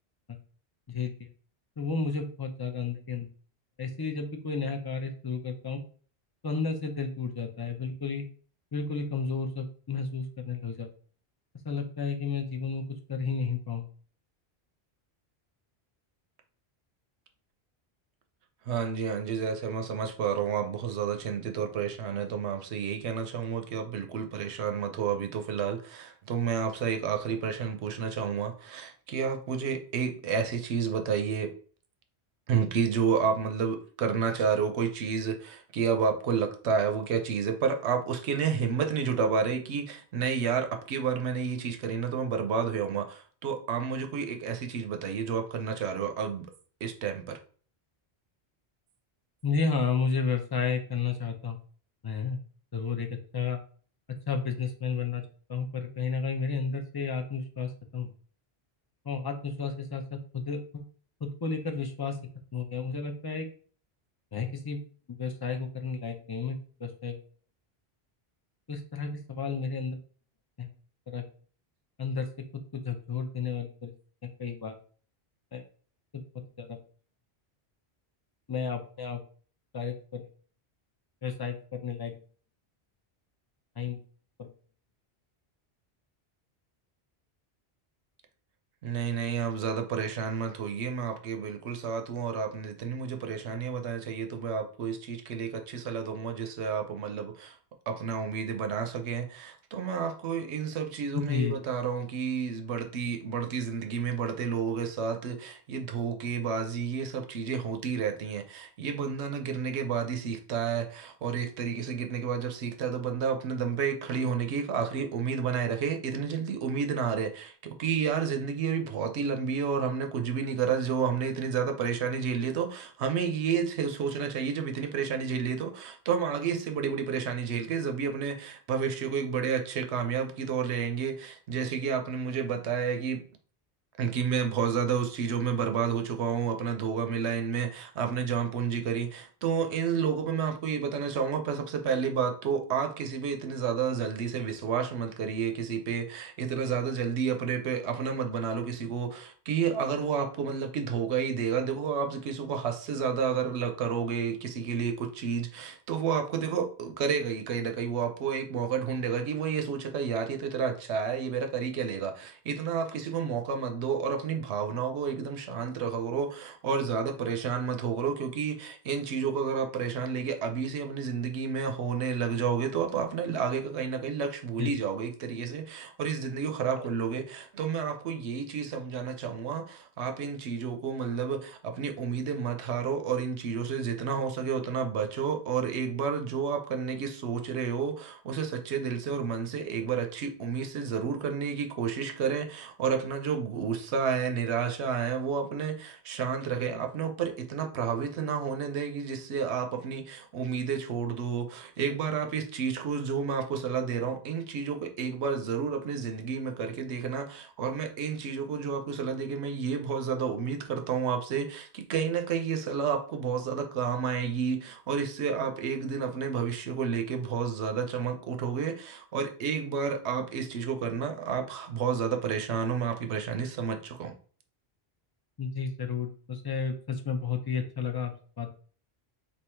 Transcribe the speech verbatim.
हाँ, भेज दिया। तो वो मुझे बहुत ज़्यादा अंदर ही अंदर ऐसे ही जब भी कोई नया कार्य शुरू करता हूँ, तो अंदर से दिल टूट जाता है, बिल्कुल ही बिल्कुल ही कमज़ोर-सा महसूस करने लग जाता हूँ। ऐसा लगता है कि मैं जीवन में कुछ कर ही नहीं पाऊँ। हाँ जी, हाँ जी, जैसे मैं समझ पा रहा हूँ आप बहुत ज़्यादा चिंतित और परेशान हैं, तो मैं आपसे यही कहना चाहूँगा कि आप बिल्कुल परेशान मत हो अभी तो फ़िलहाल। तो मैं आपसे एक आखिरी प्रश्न पूछना चाहूँगा कि आप मुझे एक ऐसी चीज़ बताइए उम, कि जो आप मतलब करना चाह रहे हो कोई चीज़ कि अब आपको लगता है वो क्या चीज़ है, पर आप उसके लिए हिम्मत नहीं जुटा पा रहे कि नहीं यार अब की बार मैंने ये चीज़ करी ना तो मैं बर्बाद हो जाऊँगा। तो आप मुझे कोई एक ऐसी चीज़ बताइए जो आप करना चाह रहे हो अब इस टाइम पर? जी हाँ, मुझे व्यवसाय करना चाहता हूँ। मैं ज़रूर एक अच्छा अच्छा बिज़नेसमैन बनना चाहता हूँ, पर कहीं न कहीं मेरे अंदर से आत्मविश्वास खत्म हो और आत्मविश्वास के साथ-साथ खुद खुद खुद को लेकर विश्वास ही खत्म हो गया। मुझे लगता है कि मैं किसी व्यवसाय को करने लायक नहीं हूँ, मैं किसी व्यवसाय को तो इस तरह के सवाल मेरे अंदर हैं, इस तरह की अंदर से खुद को झकझोर देने वाली परिस्थितियाँ कई बार मैं खुद बहुत ही ज़्यादा मैं अपने आप कार्य को करने व्यवसाय को करने लायक टाइम पर नहीं, नहीं, आप ज़्यादा परेशान मत होइए, मैं आपके बिल्कुल साथ हूँ और आपने जितनी मुझे परेशानियाँ बतानी चाहिए, तो मैं आपको इस चीज़ के लिए एक अच्छी सलाह दूँगा, जिससे आप मतलब अपना उम्मीदें बना सकें। तो मैं आपको इन सब चीज़ों में ये जी, बता रहा हूँ कि इस बढ़ती बढ़ती ज़िंदगी में बढ़ते लोगों के साथ ये धोखेबाज़ी, ये सब चीज़ें होती रहती हैं। ये बंदा ना गिरने के बाद ही सीखता है और एक तरीके से गिरने के बाद जब सीखता है, तो बंदा अपने दम पे खड़ी होने की एक आखिरी उम्मीद बनाए रखे, इतनी जल्दी उम्मीद ना हारे। क्योंकि यार ज़िंदगी अभी बहुत ही लंबी है और हमने कुछ भी नहीं करा जो हमने इतनी ज़्यादा परेशानी झेल ली है, तो हमें ये स सोचना चाहिए जब इतनी परेशानी झेल ली है तो, तो हम आगे इससे बड़ी-बड़ी परेशानी झेल के जब भी अपने भविष्य को एक बड़े अच्छे कामयाब की ओर ले जाएँगे। जैसे कि आपने मुझे बताया कि कि मैं बहुत ज़्यादा उस चीज़ों में बर्बाद हो चुका हूँ, अपना धोखा मिला इनमें, आपने जान पूँजी करी। तो इन लोगों पे मैं आपको ये बताना चाहूँगा प सबसे पहली बात तो आप किसी पे इतनी ज़्यादा जल्दी से विश्वास मत करिए, किसी पे इतना ज़्यादा जल्दी अपने पे अपना मत बना लो किसी को कि अगर वो आपको मतलब कि धोखा ही देगा। देखो आप किसी को हद से ज़्यादा अगर ल करोगे किसी के लिए कुछ चीज़, तो वो आपको देखो करेगा ही कहीं न कहीं, वो आपको एक मौका ढूँढेगा कि वो ये सोचेगा यार ये तो इतना अच्छा है, ये मेरा कर ही क्या लेगा? इतना आप किसी को मौका मत दो और अपनी भावनाओं को एकदम शांत रखा करो और ज़्यादा परेशान मत हो करो, क्योंकि इन चीज़ों को अगर आप परेशान लेके अभी से अपनी ज़िंदगी में होने लग जाओगे तो आप अपने आगे का कहीं न कहीं लक्ष्य भूल ही जी, जाओगे एक तरीके से और इस ज़िंदगी को ख़राब कर लोगे। तो मैं आपको यही चीज़ समझाना चाहूँगा, आप इन चीज़ों को मतलब अपनी उम्मीदें मत हारो और इन चीज़ों से जितना हो सके उतना बचो और एक बार जो आप करने की सोच रहे हो, उसे सच्चे दिल से और मन से एक बार अच्छी उम्मीद से ज़रूर करने की कोशिश करें और अपना जो गुस्सा है, निराशा है, वो अपने शांत रखें। अपने ऊपर इतना प्रभावित ना होने दें कि जिससे आप अपनी उम्मीदें छोड़ दो। एक बार आप इस चीज़ को जो मैं आपको सलाह दे रहा हूँ, इन चीज़ों को एक बार ज़रूर अपनी ज़िंदगी में करके देखना और मैं इन चीज़ों को जो आपको सलाह देके मैं ये बहुत ज़्यादा उम्मीद करता हूँ आपसे कि कहीं न कहीं ये सलाह आपको बहुत ज़्यादा काम आएगी और इससे आप एक दिन अपने भविष्य को लेके बहुत ज़्यादा चमक उठोगे और एक बार आप इस चीज़ को करना, आप बहुत ज़्यादा परेशान हो, मैं आपकी परेशानी समझ चुका हूँ। जी ज़रूर। मुझे सच में बहुत ही अच्छा लगा आपसे बात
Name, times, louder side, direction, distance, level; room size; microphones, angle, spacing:
voice 1, 0.9-1.3 1.8-3.3 3.8-5.8 6.4-8.2 8.7-10.9 11.6-13.9 49.4-51.6 52.0-52.4 52.7-53.1 53.3-53.6 54.3-55.2 55.5-58.1 59.0-60.8 61.2-62.2 62.5-63.5 64.3-64.8 65.1-67.2 68.7-70.0 70.6-70.7 71.1-71.2 72.0-72.3 72.7-73.9 74.2-74.7 75.5-75.6 76.1-76.2 76.6-76.8 78.5-79.2 79.7-80.3 81.2-82.1 83.8-84.0 84.4-84.5 101.1-101.5 174.6-174.7 176.8-176.9 225.4-228.5, left 5 dB, 30° left, 0.4 m, -32 dB
voice 2, 18.7-31.5 32.5-46.5 46.8-47.4 88.8-97.6 97.9-133.2 134.0-224.1, right 7 dB, 85° right, 1.0 m, -30 dB
3.6 x 2.7 x 4.4 m
omnidirectional pair, 1.1 m